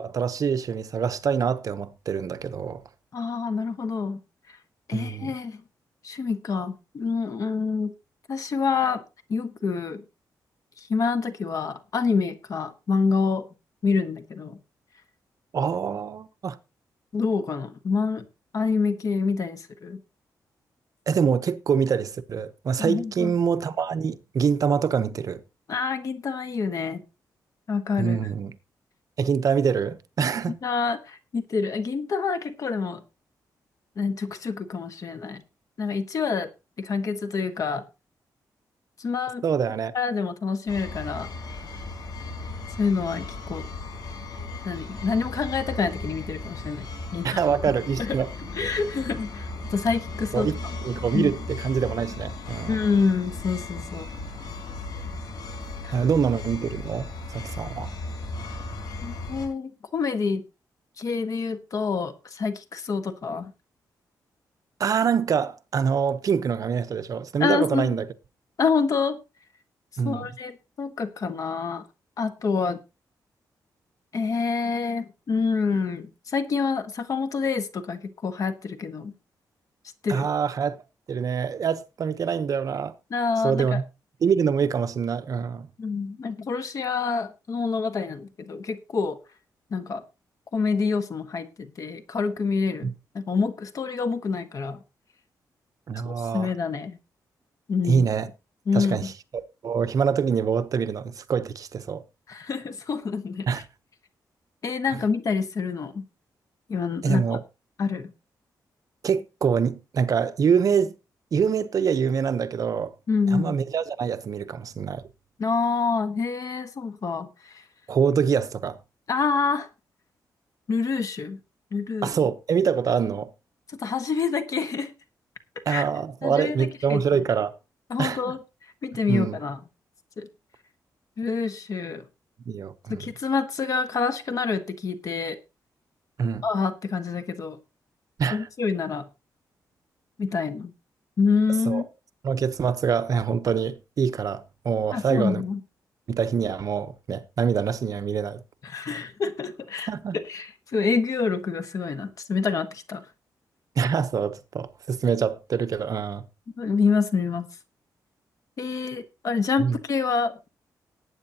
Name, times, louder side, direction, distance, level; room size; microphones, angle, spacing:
voice 1, 0.0-2.8 4.9-5.3 15.5-16.6 21.1-25.4 28.0-28.5 29.2-30.6 39.4-39.9 47.2-48.3 50.3-50.6 50.8-52.8 55.9-57.9 64.8-68.1 70.0-70.3 80.1-80.8 81.1-82.9 83.4-83.8 84.2-85.7 95.9-96.5 97.9-98.3 98.7-102.0 103.5-103.6 104.9-105.0 107.0-107.4 109.0-110.9 111.3-112.9 113.3-115.1 117.9-118.8 122.0-123.3 125.7-127.5 128.0-128.3 129.1-129.3 132.5-133.1 136.2-136.4 138.2-138.5 141.7-141.8 142.2-145.4 146.1-148.4 149.9-150.2 153.8-156.2 159.6-159.8, right 6 dB, 55° right, 0.8 m, -25 dB
voice 2, 3.1-4.2 4.9-5.6 6.0-7.9 8.3-9.0 9.3-10.0 10.8-13.5 13.8-14.6 17.1-18.2 18.5-20.0 22.8-23.3 25.7-27.0 27.7-28.2 30.6-33.0 34.0-35.4 35.8-36.5 36.8-37.8 39.0-39.4 39.9-41.3 42.8-43.6 44.6-46.8 47.1-47.4 48.0-48.2 48.5-50.5 51.1-51.3 52.7-54.1 55.8-56.1 59.0-60.4 61.0-63.5 67.4-68.0 68.6-69.2 70.0-71.8 72.2-72.8 74.1-79.1 80.0-80.3 83.1-83.8 85.8-89.2 89.7-90.0 90.5-94.8 96.0-97.0 97.7-98.1 98.7-99.1 102.3-103.6 104.6-106.0 106.7-107.4 107.8-108.1 113.1-113.6 115.4-117.6 119.1-119.7 120.7-121.4 121.7-122.1 123.8-124.9 125.7-125.8 126.2-126.6 126.9-127.0 127.9-128.4 128.8-129.6 130.2-130.3 131.2-132.0 132.9-135.4 136.4-137.6 138.3-139.0 140.2-140.7 141.2-141.9 144.9-145.6 148.6-149.9 150.2-153.0 156.6-157.5 158.6-160.5, left 5 dB, 50° left, 1.5 m, -27 dB
sound 1, 40.7-59.5, left 2 dB, 70° left, 4.4 m, -36 dB
19.0 x 8.8 x 2.9 m
wide cardioid pair, 135°, 7 cm